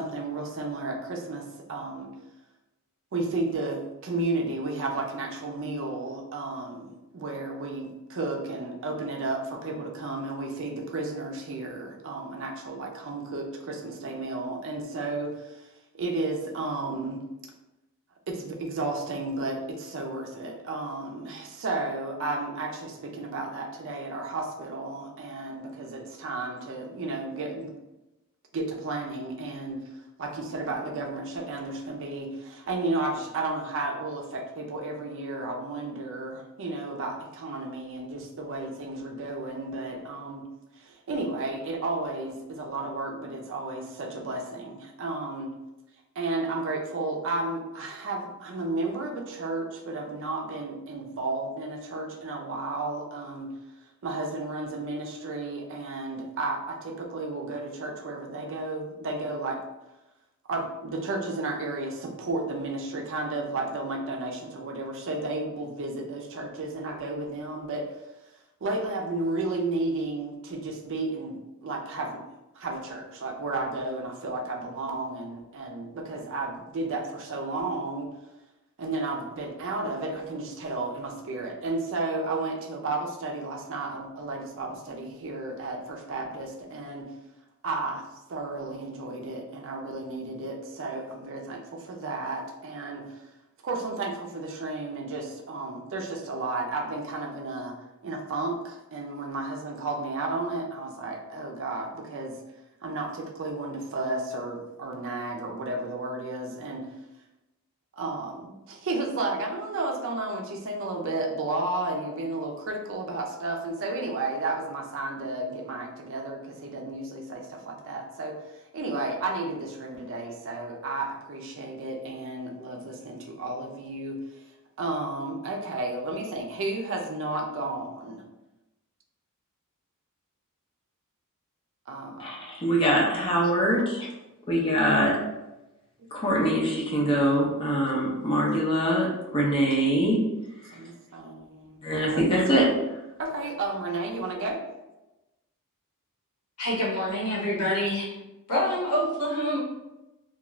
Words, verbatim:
Something real similar at Christmas. Um, we feed the community. We have like an actual meal um, where we cook and open it up for people to come, and we feed the prisoners here um, an actual like home cooked Christmas Day meal. And so it is. Um, It's exhausting, but it's so worth it. Um, so I'm actually speaking about that today at our hospital, and because it's time to, you know, get get to planning. And like you said about the government shutdown, there's going to be, and you know, I just I don't know how it will affect people every year. I wonder, you know, about the economy and just the way things are going. But um, anyway, it always is a lot of work, but it's always such a blessing. Um, And I'm grateful. I'm, I have, I'm a member of a church, but I've not been involved in a church in a while. Um, my husband runs a ministry, and I, I typically will go to church wherever they go. They go like, our, the churches in our area support the ministry, kind of like they'll make donations or whatever, so they will visit those churches, and I go with them. But lately I've been really needing to just be in, like, have have a church, like where I go and I feel like I belong, and, and because I did that for so long, and then I've been out of it, I can just tell in my spirit. And so I went to a Bible study last night, a ladies' Bible study here at First Baptist, and I thoroughly enjoyed it, and I really needed it, so I'm very thankful for that. And of course I'm thankful for this room, and just, um, there's just a lot. I've been kind of in a in a funk, and when my husband called me out on it, I was like, oh God, because I'm not typically one to fuss or, or nag or whatever the word is. And um, he was like, I don't know what's going on, when you seem a little bit blah and you're being a little critical about stuff. And so anyway, that was my sign to get my act together, because he doesn't usually say stuff like that. So anyway, I needed this room today, so I appreciate it and love listening to all of you. Um, okay, let me think. Who has not gone? Um, we got Howard. We got Courtney, if she can go. Um, Margula, Renee. And I think that's it. Okay, um, Renee, you want to go? Hey, good morning, everybody. From Oklahoma.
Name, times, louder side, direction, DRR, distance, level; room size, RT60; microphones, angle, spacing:
voice 1, 0.0-2.1 3.1-15.7 15.9-17.2 18.3-27.7 28.5-29.8 30.2-40.5 40.8-45.5 46.2-53.5 54.0-59.6 60.5-67.9 68.6-72.2 72.5-78.1 78.8-87.1 87.6-88.0 88.3-93.2 93.6-97.7 98.0-102.3 102.8-106.8 108.0-124.5 124.8-128.2 131.9-132.5 133.7-133.8 140.7-141.8 142.1-142.2 143.2-144.6, right 2 dB, 60° right, 1 dB, 0.5 m, -33 dB
voice 2, 132.2-134.1 134.5-135.2 136.1-140.2 140.7-140.8 141.8-142.7, equal, 25° left, -3 dB, 0.5 m, -23 dB
voice 3, 146.6-148.1 148.5-149.6, equal, 90° left, -5 dB, 1.1 m, -26 dB
2.4 x 2.3 x 3.0 m, 0.97 s
head